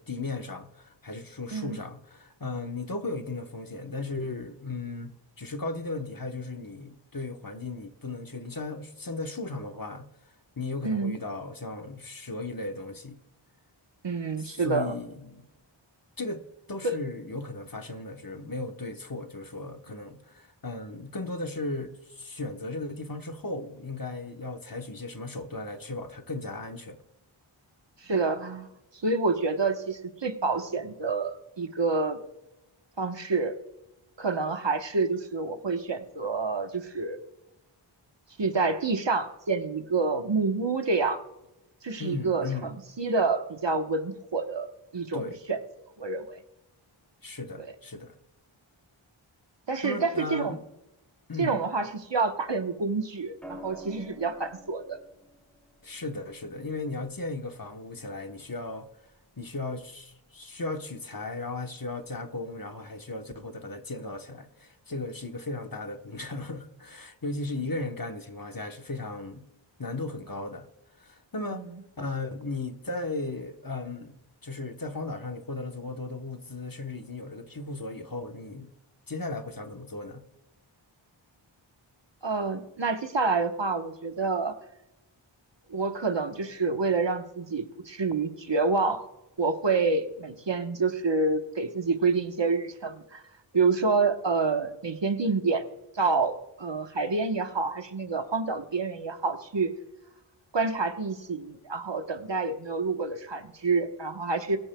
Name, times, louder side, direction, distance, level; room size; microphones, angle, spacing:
voice 1, 0.0-10.0 10.6-13.2 14.4-15.4 16.2-16.4 16.7-27.0 42.0-42.8 45.1-45.4 47.2-48.1 49.8-50.6 51.3-51.6 55.8-58.9 59.4-69.5 69.8-70.7 71.0-71.6 72.0-78.7 79.1-80.2, left 3 dB, 45° left, 1.1 m, -36 dB
voice 2, 10.8-11.2 14.0-14.9 16.8-17.0 28.0-28.7 29.0-32.2 33.0-33.5 34.2-37.2 38.4-41.2 41.8-42.7 43.0-45.6 46.0-46.4 47.6-47.7 49.7-50.6 51.4-55.0 71.5-71.7 82.2-84.6 85.7-89.0 89.4-93.2 93.5-95.6 95.9-99.7 100.5-104.6, right 4 dB, 60° right, 1.1 m, -28 dB
sound 1, 53.4-57.5 59.2-59.6, equal, 5° left, 2.7 m, -49 dB
21.5 x 8.6 x 2.2 m
wide cardioid pair, 40°, 50 cm